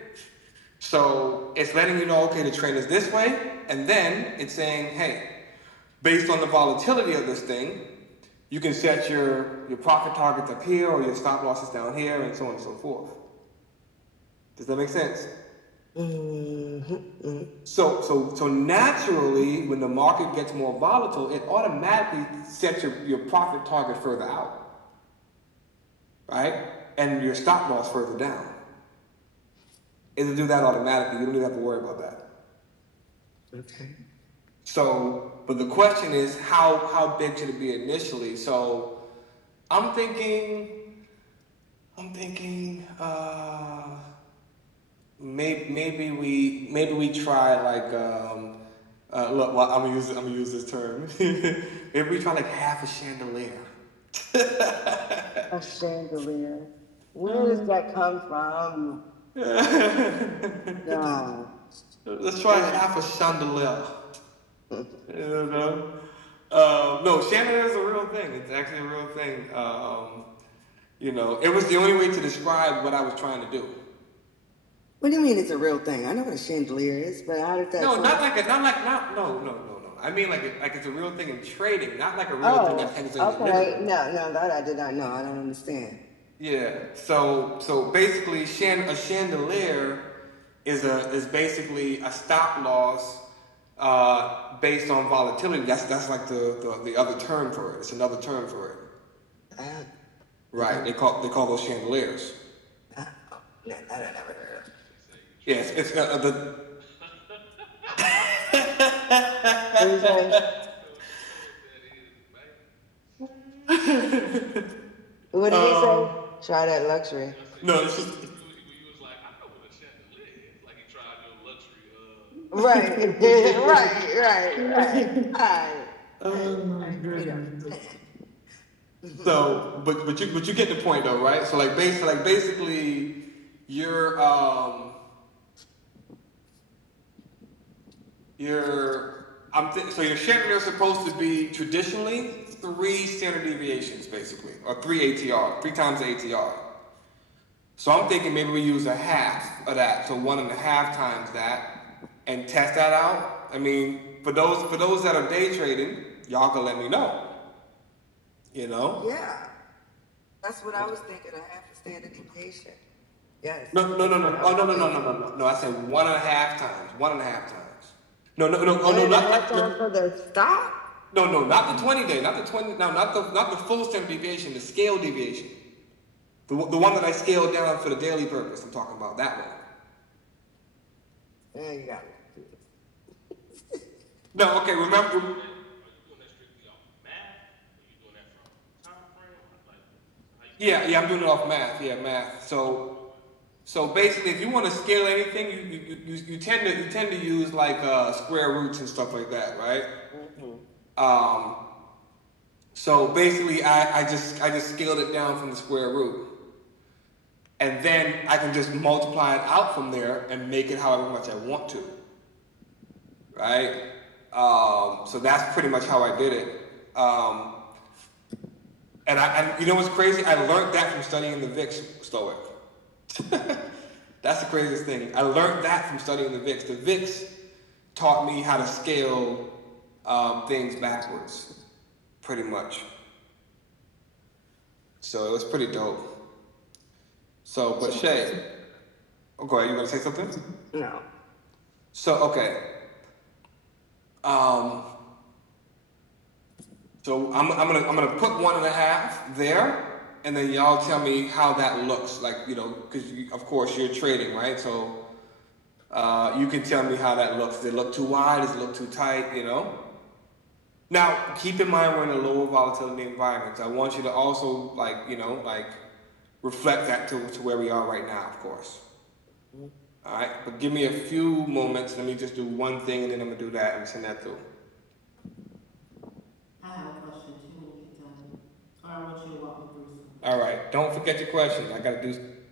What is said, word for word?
So it's letting you know, okay, the trend is this way, and then it's saying, hey, based on the volatility of this thing, you can set your, your profit targets up here or your stop losses down here and so on and so forth. Does that make sense? Mm-hmm. So, so, so naturally, when the market gets more volatile, it automatically sets your, your profit target further out, right? And your stop loss further down. It'll do that automatically. You don't even have to worry about that. Okay. So, but the question is, how how big should it be initially? So, I'm thinking, I'm thinking, uh, maybe maybe we maybe we try like, um, uh, look, well, I'm gonna use I'm gonna use this term. Maybe we try like half a chandelier. A chandelier. Where does that come from? No. Let's try half a chandelier. You know? Uh, no, chandelier is a real thing. It's actually a real thing. Um, you know, it was the only way to describe what I was trying to do. What do you mean it's a real thing? I know what a chandelier is, but how did that? No, not like a, not like not no no no no. I mean like it, like it's a real thing in trading, not like a real oh, thing that hangs in the okay. No, no, that I did not know. I don't understand. Yeah. So so basically, chand- a chandelier is a is basically a stop loss. Uh, based on volatility, that's that's like the, the, the other term for it. It's another term for it. Uh, right? They call they call those chandeliers. Uh, no, I don't never heard of. Yes, it's uh, the. What did he um, say? Try that luxury. No, it's just. Right, right, right, right, right. Oh my goodness. So, but but you but you get the point though, right? So like basically, like basically, you're um, you're I'm th- so your chandelier is supposed to be traditionally three standard deviations, basically, or three A T R, three times the A T R. So I'm thinking maybe we use a half of that, so one and a half times that. And test that out. I mean, for those for those that are day trading, y'all can let me know. You know? Yeah. That's what I was thinking, a half a standard deviation. Yes. No, no, no, no. Oh, no, no, no, no, no, no. No, I said one and a half times. One and a half times. No, no, no. Oh, no, not that time for the stop. No, no, not the twenty day, not the twenty. No, not the not the full standard deviation, the scale deviation. The the one that I scaled down for the daily purpose. I'm talking about that one. Yeah, you got it. No, okay, remember. Are you doing that strictly off math? Are you doing that from time frame? Yeah, yeah, I'm doing it off math. Yeah, math. So, so basically, if you want to scale anything, you you, you, you tend to you tend to use like uh, square roots and stuff like that, right? Mm-hmm. Um. So basically, I, I just I just scaled it down from the square root, and then I can just multiply it out from there and make it however much I want to, right? Um, so that's pretty much how I did it. Um, and I, and you know what's crazy? I learned that from studying the V I X Stoic. That's the craziest thing. I learned that from studying the V I X. The V I X taught me how to scale um, things backwards, pretty much. So it was pretty dope. So, but Shay, oh, go ahead. You want to say something? No. So, okay. Um, so I'm, I'm gonna I'm gonna put one and a half there, and then y'all tell me how that looks. Like, you know, because of course you're trading, right? So uh, you can tell me how that looks. Does it look too wide? Does it look too tight? You know. Now keep in mind we're in a lower volatility environment. So I want you to also like you know like reflect that to to where we are right now, of course. All right, but give me a few moments. Let me just do one thing, and then I'm gonna do that and send that through. I have a question too when you get done. Or I want you to walk me through something. All right, don't forget your questions. I gotta do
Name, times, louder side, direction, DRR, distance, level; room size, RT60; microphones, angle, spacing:
voice 1, 0.8-3.4 3.7-5.2 5.6-5.7 6.0-7.8 8.5-13.0 14.6-15.2 17.7-24.5 26.3-26.6 27.0-28.5 30.2-32.1 34.7-35.2 35.5-38.9 39.7-40.7 42.0-44.1 45.2-48.5 49.1-53.7 54.1-55.7 57.3-57.7 59.4-61.2 62.1-64.0 65.1-65.8 66.1-70.2 71.0-73.7 77.8-83.8 86.4-90.0 90.7-93.2 93.8-94.3 94.6-98.8 100.5-102.3 105.5-106.4 108.0-110.5 111.0-111.5 113.2-114.6 115.5-116.1 117.6-118.1 122.3-123.8 124.6-125.3 126.2-127.5 129.2-133.1 133.7-134.9 138.4-139.1 139.5-142.3 142.6-146.6 147.8-151.6 152.3-154.0 154.2-156.0 156.3-157.2 158.5-159.0 160.8-160.9 163.7-167.7 168.4-169.6 171.1-175.5 176.5-179.5 184.3-185.3 190.6-192.8 193.7-199.9 201.0-201.5 202.8-206.2 207.6-211.9 213.3-213.7 214.3-216.5 216.9-217.5 219.1-222.4 223.1-223.6 224.2-227.2 228.0-229.4 230.0-231.4 232.2-232.8 235.0-236.0 237.5-238.3 239.4-240.3 241.9-242.6 244.2-244.8 247.0-249.8 250.2-254.9 255.9-259.7 260.9-265.7 266.4-268.8 270.0-274.4 280.2-282.2, right 3 dB, 35° right, 5 dB, 0.8 m, -24 dB
voice 2, 16.0-17.5 33.5-34.0 55.5-56.7 57.1-59.0 60.9-61.5 62.5-62.8 64.7-64.8 75.0-78.2 82.4-82.9 83.2-86.0 99.5-99.9 100.6-100.9 103.0-104.7 109.8-110.3 115.3-116.1 116.4-117.3 122.5-125.0 125.3-125.9 126.3-128.0 128.5-128.6 129.0-129.3 159.0-159.5 160.4-162.7 163.4-163.7 164.0-164.9 168.8-170.7 181.5-182.1 183.7-183.8 200.1-200.6 237.8-238.0 240.7-241.0 269.5-269.7 275.2-275.3, left 3 dB, 20° left, 9 dB, 0.3 m, -26 dB
voice 3, 105.1-106.1 106.8-108.9 109.1-109.6 110.8-112.6 113.9-114.6 117.3-117.7 118.3-122.4 123.3-124.6 125.5-125.7 126.2-126.3 127.7-127.8 184.8-185.5 185.8-187.3 187.8-188.5 188.8-189.8 190.3-190.6 192.6-192.7, right 4 dB, 50° right, 0 dB, 1.3 m, -43 dB
voice 4, 276.6-278.3 278.8-280.4, left 1 dB, 75° left, -5 dB, 3.8 m, -43 dB
14.5 x 12.5 x 2.5 m, 1.2 s
head